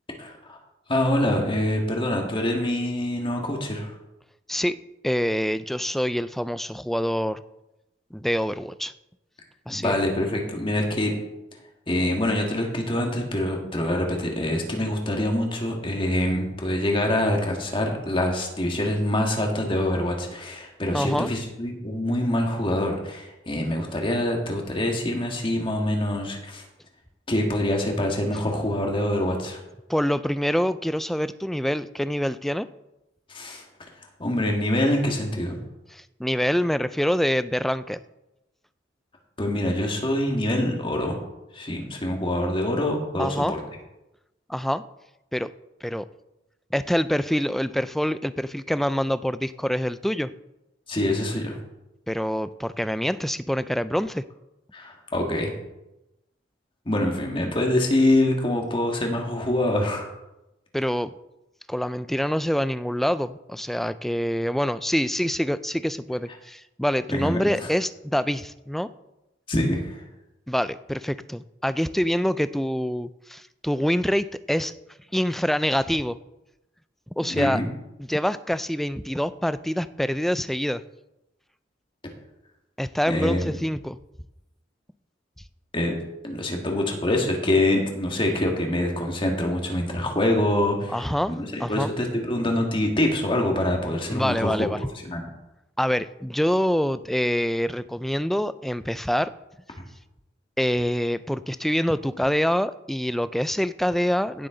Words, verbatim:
Ah, hola, eh, perdona, ¿tú eres mi nueva coacher? Sí, eh, yo soy el famoso jugador de Overwatch. Así es. Vale, perfecto. Mira, es que, eh, bueno, ya te lo he escrito antes, pero te lo voy a repetir. Eh, es que me gustaría mucho eh, poder llegar a alcanzar las divisiones más altas de Overwatch, pero siento Ajá. que soy un muy mal jugador. Eh, me gustaría, ¿te gustaría decirme así más o menos qué podría hacer para ser mejor jugador de Overwatch? Pues lo primero quiero saber tu nivel. ¿Qué nivel tienes? Hombre, ¿nivel en qué sentido? Nivel me refiero de, de ranked. Pues mira, yo soy nivel oro. Sí, soy un jugador de oro o Ajá, soporte. ajá. Pero, pero, este es el perfil, el perfil, el perfil que me han mandado por Discord es el tuyo. Sí, ese soy yo. Pero, ¿por qué me mientes si pone que eres bronce? Ok. Bueno, en fin, ¿me puedes decir cómo puedo ser mejor jugador? Pero con la mentira no se va a ningún lado. O sea que, bueno, sí, sí, sí, que- sí que se puede. Vale, tu Venga, nombre venga. es David, ¿no? Sí. Vale, perfecto. Aquí estoy viendo que tu, tu win rate es infranegativo. O sea, Ujú. llevas casi veintidós partidas perdidas seguidas. Estás en bronce Eh, cinco. eh, lo siento mucho por eso. Es que, no sé, creo que me desconcentro mucho mientras juego. No Ajá, sé, por eso ajá. te estoy preguntando a ti tips o algo para poder ser un Vale, mejor vale, jugador vale. profesional. A ver, yo te recomiendo empezar eh, porque estoy viendo tu K D A y lo que es el K D A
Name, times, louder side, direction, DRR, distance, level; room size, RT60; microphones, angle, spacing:
voice 1, 0.2-0.6 0.9-3.9 9.7-11.2 11.9-26.6 27.3-29.6 33.3-33.6 34.0-35.6 39.4-41.2 41.5-43.6 50.9-51.6 54.7-55.5 56.9-60.1 67.1-67.4 69.5-70.0 77.2-77.7 83.1-83.5 85.7-86.0 86.2-90.9 91.4-94.7 95.0-95.2, left 1 dB, 30° left, 1 dB, 2.0 m, -25 dB
voice 2, 5.0-7.4 8.1-8.9 9.7-10.0 20.9-21.3 29.9-32.7 35.9-38.0 43.2-43.6 44.5-44.8 45.3-45.5 45.8-46.1 46.7-50.3 52.1-54.2 60.7-61.1 61.7-68.9 70.5-74.7 75.1-76.2 77.1-77.6 78.0-80.8 82.8-84.0 90.9-91.9 94.1-94.8 95.8-99.3 100.6-104.5, equal, ahead, 14 dB, 0.3 m, -25 dB
16.5 x 7.6 x 3.9 m, 0.93 s
head